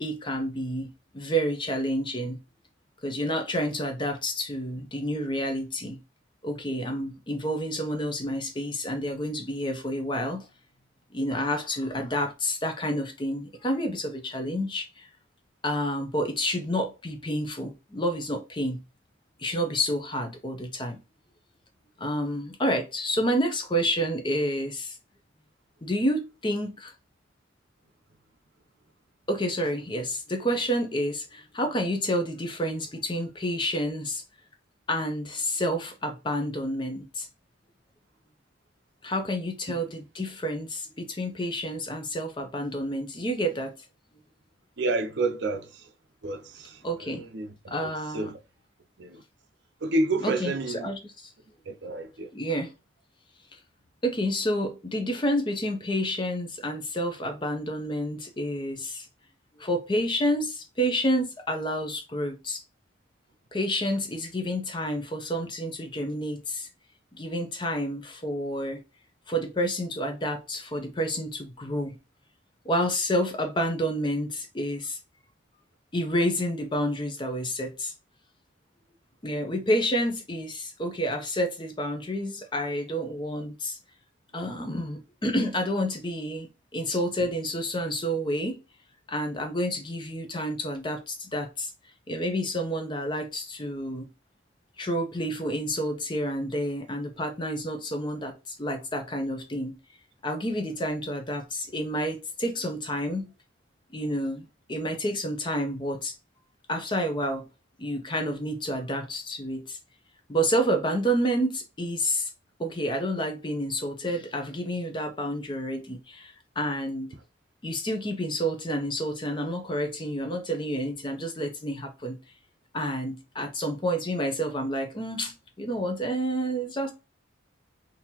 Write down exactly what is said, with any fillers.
it can be very challenging because you're not trying to adapt to the new reality. Okay, I'm involving someone else in my space and they're going to be here for a while. You know, I have to adapt, that kind of thing. It can be a bit of a challenge, um, but it should not be painful. Love is not pain. It should not be so hard all the time. Um, all right. So my next question is, do you think okay, sorry, yes. The question is, how can you tell the difference between patience and self-abandonment? How can you tell the difference between patience and self-abandonment? Did you get that? Yeah, I got that, but I Okay. don't know about Uh self. Okay, go first. Let okay, so me I'll just get an idea. yeah. Okay, so the difference between patience and self abandonment is, for patience, patience allows growth. Patience is giving time for something to germinate, giving time for for the person to adapt, for the person to grow. While self abandonment is erasing the boundaries that were set. Yeah, with patience is okay, I've set these boundaries. I don't want um I don't want to be insulted in so so and so way, and I'm going to give you time to adapt to that. Yeah, maybe someone that likes to throw playful insults here and there, and the partner is not someone that likes that kind of thing. I'll give you the time to adapt. It might take some time, you know, it might take some time, but after a while, you kind of need to adapt to it. But self abandonment is okay, I don't like being insulted. I've given you that boundary already. And you still keep insulting and insulting, and I'm not correcting you. I'm not telling you anything. I'm just letting it happen. And at some point, me myself, I'm like, "Mm, you know what? Eh, it's just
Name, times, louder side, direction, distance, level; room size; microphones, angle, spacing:
voice 1, 0.0-2.4 3.0-6.0 6.4-10.5 11.1-15.1 15.6-18.8 19.4-21.0 22.0-25.0 25.8-26.9 29.3-34.2 34.9-37.3 39.0-43.7 46.8-47.2 47.7-48.3 50.2-51.3 52.3-52.7 54.0-59.1 59.6-62.6 63.5-66.7 67.1-68.8 69.3-71.9 72.6-75.0 75.9-77.9 79.2-83.8 84.3-88.6 89.1-91.7 92.1-94.1 94.8-99.8 100.2-103.3 103.9-106.2 106.7-107.5 107.8-109.8 110.3-112.3 112.6-117.1 117.6-122.2 122.7-126.9, equal, 25° left, 0.6 m, -29 dB
voice 2, 44.8-45.9 46.2-48.4 49.0-49.2 49.8-50.9 51.7-52.3, right 2 dB, 60° right, 0.6 m, -30 dB
3.8 x 2.8 x 2.9 m
head